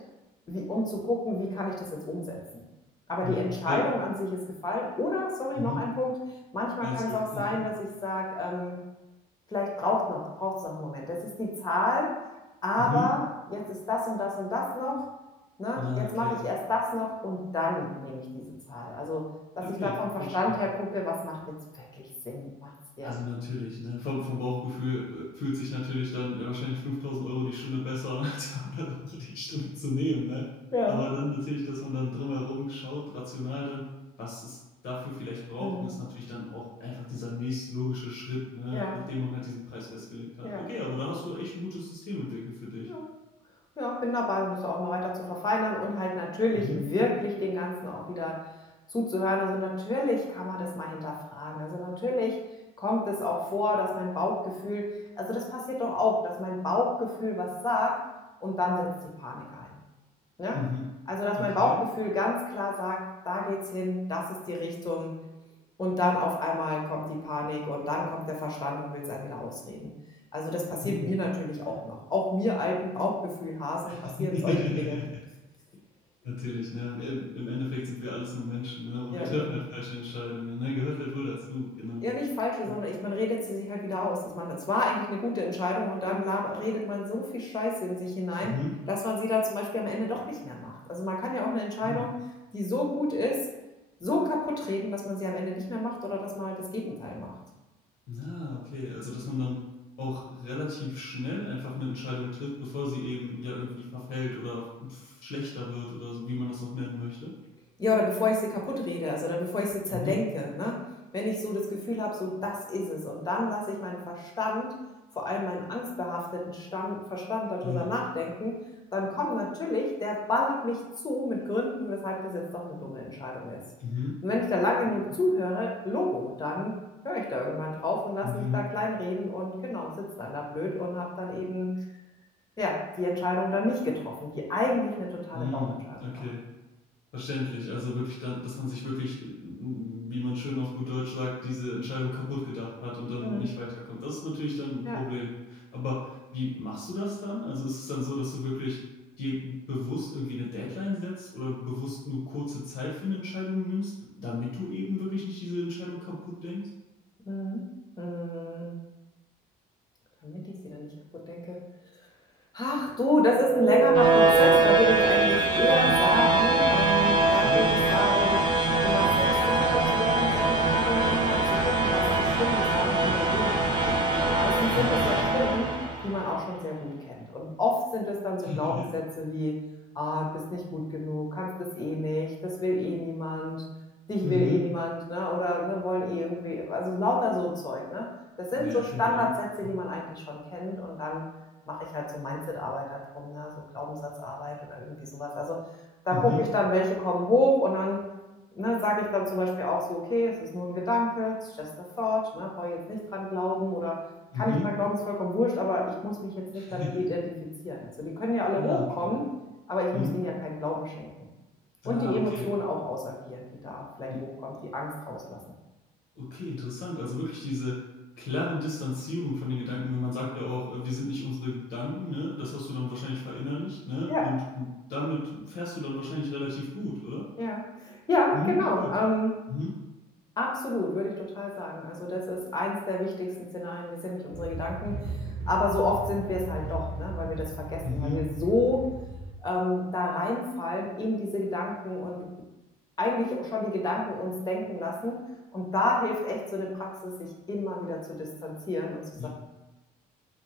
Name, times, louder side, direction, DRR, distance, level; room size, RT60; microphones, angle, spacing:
voice 1, 0.5-2.6 3.1-6.1 6.5-8.8 9.5-12.1 12.6-15.0 15.6-19.3 19.5-22.7 23.0-23.1 30.7-31.1 35.6-35.9 38.7-39.0 40.4-40.7 42.9-43.0 43.8-48.4 48.9-52.4 52.8-58.0 58.4-58.9 59.2-59.8 60.4-60.6 61.1-65.2 65.8-69.9 70.3-74.6 74.9-75.0 79.1-79.5 82.0-88.5 88.9-92.1 92.5-93.4 94.0-97.3 107.8-110.8 111.1-114.7 115.1-118.6 118.9-123.6 124.2-126.8 127.0-131.7 132.6-135.6 135.9-136.3 143.2-143.5 144.9-145.0 157.3-157.6 158.0-158.8 160.2-161.6 162.5-168.4 168.8-174.0 174.4-175.7 176.0-179.6 180.0-183.6 184.1-188.1 188.4-191.2 191.7-195.6 196.1-198.0 198.5-204.0 204.3-209.2 209.7-211.3 211.9-214.1 214.4-215.4 224.1-224.3 227.4-229.3 230.4-238.9 239.4-242.3 243.0-245.2 245.5-249.3, left 2 dB, 25° left, -1 dB, 0.6 m, -30 dB
voice 2, 3.2-3.9 5.6-5.8 6.8-7.6 12.8-13.1 15.8-16.4 19.6-20.0 20.4-20.6 23.0-30.5 30.9-33.8 34.2-34.6 34.8-42.9 46.5-46.8 60.5-60.8 61.4-61.8 70.8-71.1 71.7-71.8 73.9-75.1 76.2-82.0 82.6-82.7 88.4-88.7 91.8-92.1 98.1-99.6 100.0-107.3 109.9-110.2 117.6-117.9 123.8-124.2 128.2-128.6 135.3-135.7 136.0-136.4 137.1-148.8 149.2-153.9 154.2-156.6 167.4-167.6 174.7-174.9 178.4-178.9 184.2-184.6 188.5-189.3 196.1-196.4 204.3-204.7 206.5-207.1 208.6-209.1 209.9-210.1 211.8-212.5 214.1-214.2 214.5-214.7 216.2-217.8 218.2-227.2 228.3-228.9 229.5-229.7 237.8-238.2 249.2-249.3, left 3 dB, 70° left, -4 dB, 0.7 m, -33 dB
sound 1, 163.2-176.2, right 3 dB, 25° right, 0.4 m, -23 dB
sound 2, 234.3-239.3, right 3 dB, 65° right, 0.7 m, -36 dB
2.7 x 2.1 x 2.9 m, 1.0 s
cardioid pair, 110°, 17 cm